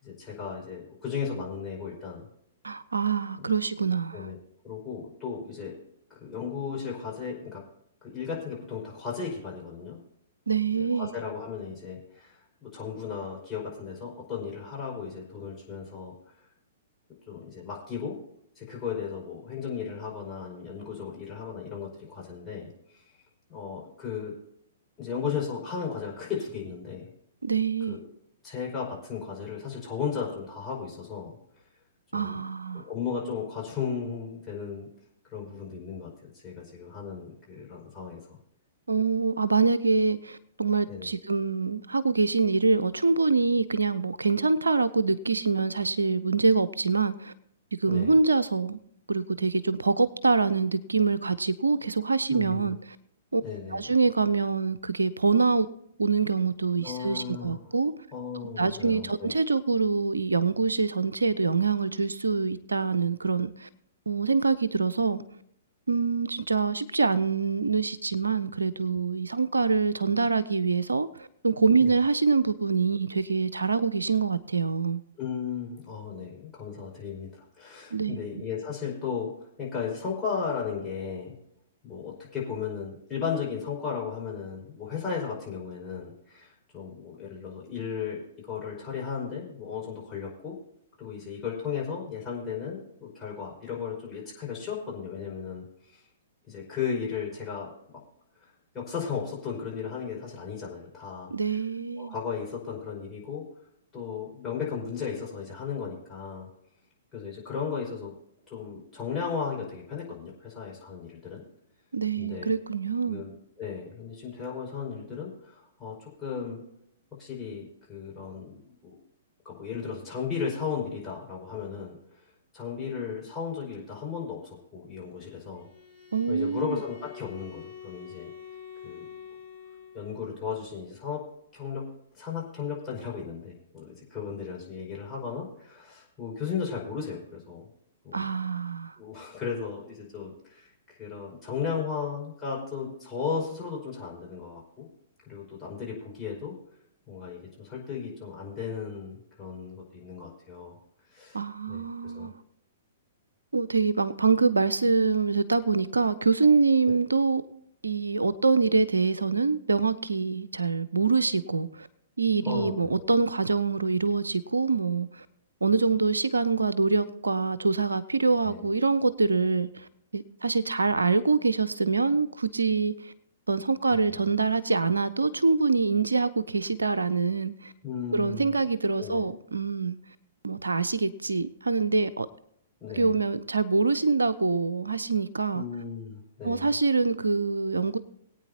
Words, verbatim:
이제 제가 이제 그중에서 막내고 일단 아 네. 그러시구나. 네네. 그러고 또 이제 그 연구실 과제 그러니까 그 일 같은 게 보통 다 과제에 기반이거든요. 이제 네. 과제라고 하면은 이제 뭐 정부나 기업 같은 데서 어떤 일을 하라고 이제 돈을 주면서 좀 이제 맡기고 이제 그거에 대해서 뭐 행정 일을 하거나 아니면 연구적으로 일을 하거나 이런 것들이 과제인데 어 그 이제 연구실에서 하는 과제가 크게 두 개 있는데 네. 그 제가 맡은 과제를 사실 저 혼자 좀 다 하고 있어서 좀 아. 업무가 좀 과중되는 그런 부분도 있는 것 같아요. 제가 지금 하는 그런 상황에서. 어 아 만약에 정말 네네. 지금 하고 계신 일을 어 충분히 그냥 뭐 '괜찮다.'라고 느끼시면 사실 문제가 없지만 지금 네. 혼자서 그리고 되게 좀 '버겁다.'라는 느낌을 가지고 계속 하시면 음. 어 네네. 나중에 가면 그게 번아웃 오는 경우도 있으신 것 어. 같고 또 어 나중에 맞아요. 네. 전체적으로 이 연구실 전체에도 영향을 줄 수 있다는 그런 어 생각이 들어서 음 진짜 쉽지 않으시지만 그래도 이 성과를 전달하기 위해서 좀 고민을 네. 하시는 부분이 되게 잘하고 계신 것 같아요. 음. 어 네. 감사드립니다. 네. 근데 이게 사실 또 그러니까 이제 성과라는 게 뭐 어떻게 보면은 일반적인 성과라고 하면은 뭐 회사에서 같은 경우에는 좀 뭐 예를 들어서 일 이거를 처리하는데 뭐 어느 정도 걸렸고 그리고 이제 이걸 통해서 예상되는 뭐 결과 이런 거를 좀 예측하기가 쉬웠거든요. 왜냐면은 이제 그 일을 제가 막 역사상 없었던 그런 일을 하는 게 사실 아니잖아요. 다 어 네. 과거에 있었던 그런 일이고 또 명백한 문제가 있어서 이제 하는 거니까. 그래서 이제 그런 거에 있어서 좀 정량화하기가 되게 편했거든요, 회사에서 하는 일들은. 네. 근데 그랬군요. 지금 네 근데 지금 대학원에서 하는 일들은 어 쪼끔 확실히 그런 뭐 그러니까 뭐 예를 들어서 '장비를 사 온 일이다.'라고 하면은 장비를 사 온 적이 일단 한 번도 없었고 이 연구실에서. 그럼 이제 물어볼 어. 사람은 딱히 없는 거죠. 그럼 이제 그 연구를 도와주신 이제 산업협력 산학협력단이라고 있는데 뭐 이제 그분들이랑 좀 얘기를 하거나 뭐 교수님도 잘 모르세요. 그래서 뭐 아. 뭐 그래서 이제 좀 그런 정량화가 좀 저 스스로도 좀 잘 안 되는 것 같고 그리고 또 남들이 보기에도 뭔가 이게 좀 설득이 좀 안 되는 그런 것도 있는 것 같아요. 네 그래서 아. 어 되게 막 방금 말씀을 듣다 보니까 네. 교수님도 이 어떤 일에 대해서는 명확히 잘 모르시고 이 일이 어 뭐 네. 어떤 과정으로 이루어지고 뭐 어느 정도 시간과 노력과 조사가 네. 필요하고 이런 것들을 이 사실 잘 알고 계셨으면 굳이 어떤 성과를 네. 전달하지 않아도 '충분히 인지하고 계시다.'라는 그런 음. 생각이 네네. 들어서 음 뭐 '다 아시겠지.' 하는데 어 어떻게 네. 보면 잘 모르신다고 하시니까 음 어 네. 사실은 그 연구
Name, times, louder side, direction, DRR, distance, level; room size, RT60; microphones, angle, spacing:
voice 1, 0.0-2.3 3.4-3.5 4.1-4.4 4.6-5.8 6.1-7.6 8.0-10.0 10.8-16.3 17.3-18.2 18.6-23.0 23.5-24.3 25.0-27.1 27.9-28.1 28.4-31.4 32.1-32.4 32.7-34.9 35.3-38.4 40.9-41.1 47.9-48.2 52.3-52.8 53.4-53.8 56.8-57.7 58.1-59.4 71.8-71.9 75.2-81.4 81.8-90.6 91.0-96.0 96.5-98.0 98.4-101.3 102.0-103.4 103.9-106.5 107.1-108.1 108.5-111.4 112.2-112.6 113.1-116.6 117.2-119.0 119.5-122.2 122.5-125.7 126.3-128.3 128.8-129.1 129.9-131.2 131.5-131.9 132.1-137.7 138.0-138.2 139.0-144.9 145.3-146.6 147.1-150.7 151.1-151.4 151.7-152.3 162.4-163.1 168.4-168.6 173.9-174.2 177.8-178.5 179.0-179.3 182.8-183.1 185.5-186.7, left 6 dB, 10° left, -5 dB, 5.2 m, -35 dB
voice 2, 2.6-4.3 10.5-11.1 27.4-28.0 32.1-32.8 38.9-47.3 47.8-48.8 49.1-52.8 53.3-53.4 53.7-55.7 56.0-57.9 58.6-63.7 64.1-65.2 65.9-75.0 77.9-78.2 101.3-102.1 111.9-113.2 126.1-126.8 138.1-139.0 151.3-152.3 153.5-157.4 157.8-161.9 162.2-165.3 165.6-173.1 173.5-177.7 178.1-180.0 180.4-182.3 182.9-185.6 186.4-188.0, right 4 dB, 75° right, 16 dB, 0.5 m, -25 dB
Bowed string instrument, 125.5-130.3, left 8 dB, 45° left, 3.6 m, -46 dB
22.5 x 8.8 x 2.9 m, 0.75 s
figure-of-eight pair, 115°, 0 cm